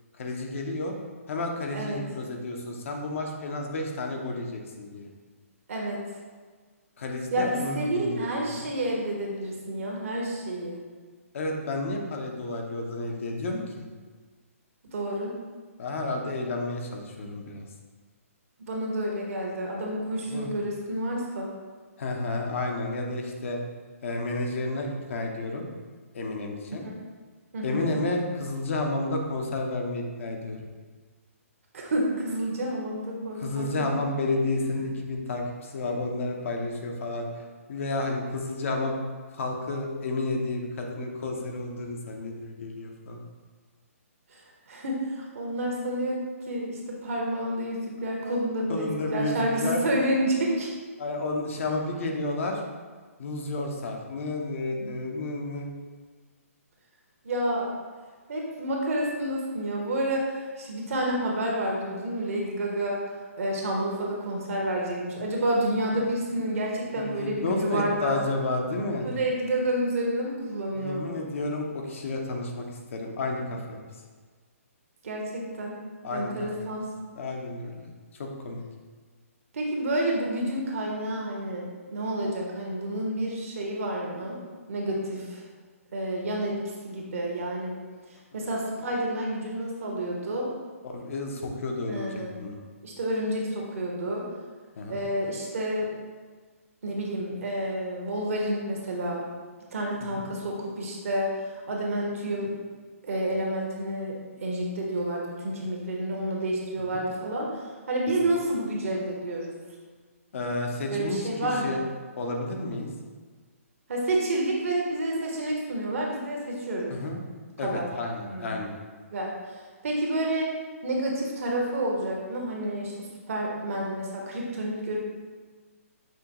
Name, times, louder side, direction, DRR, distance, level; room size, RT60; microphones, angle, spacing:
voice 1, 0.2-1.0 1.3-5.1 7.0-8.7 11.3-13.9 15.8-17.6 20.3-20.5 22.0-23.6 24.0-25.7 26.1-26.9 27.6-30.7 33.4-37.3 37.7-39.0 39.3-43.2 48.7-49.8 51.0-52.6 53.2-55.7 67.0-69.1 70.7-73.8 76.0-76.7 77.1-77.9 78.2-78.6 90.8-92.6 94.8-95.0 100.1-100.3 110.3-111.8 112.1-112.9 116.9-117.2 117.6-118.7, left 2 dB, 60° left, 2 dB, 0.8 m, -31 dB
voice 2, 5.7-6.0 7.3-10.8 14.9-15.3 18.6-21.5 27.5-27.8 31.7-33.9 44.3-44.4 44.7-50.7 57.2-57.7 58.3-63.0 63.4-68.2 69.0-71.1 75.0-75.8 76.1-76.9 79.5-84.4 84.7-85.4 85.9-86.6 86.8-87.7 88.3-90.5 91.9-92.3 92.8-94.3 94.9-95.9 96.8-99.2 99.7-102.5 103.0-107.5 107.9-109.5 110.9-111.8 113.9-116.9 117.6-117.9 118.2-118.5 119.1-119.3 119.8-120.5 120.8-125.0, right 1 dB, 65° right, -1 dB, 1.2 m, -29 dB
6.1 x 2.9 x 2.9 m, 1.5 s
hypercardioid pair, 145°, 8 cm